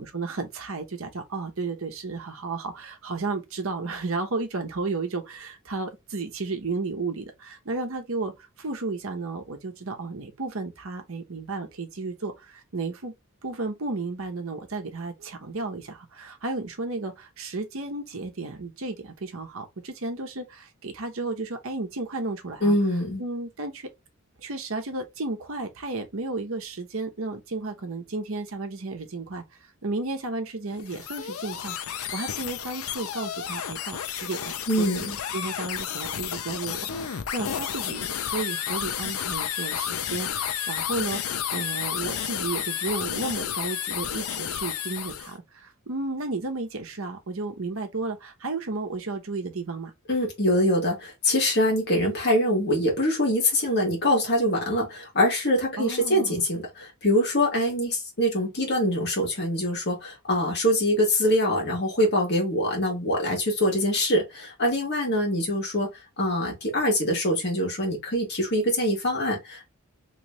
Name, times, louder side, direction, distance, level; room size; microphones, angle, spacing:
voice 1, 0.0-8.3 8.6-13.1 13.4-22.7 23.2-23.9 24.4-29.4 29.8-35.1 35.3-41.2 41.5-49.9 55.8-56.4, right 3 dB, 65° right, 0.9 m, -33 dB
voice 2, 22.6-23.2 34.7-35.2 50.1-65.9 66.2-69.7, left 1 dB, 50° left, 1.7 m, -24 dB
sound 1, 30.7-45.3, left 9 dB, 70° left, 0.5 m, -31 dB
3.1 x 3.0 x 3.1 m
head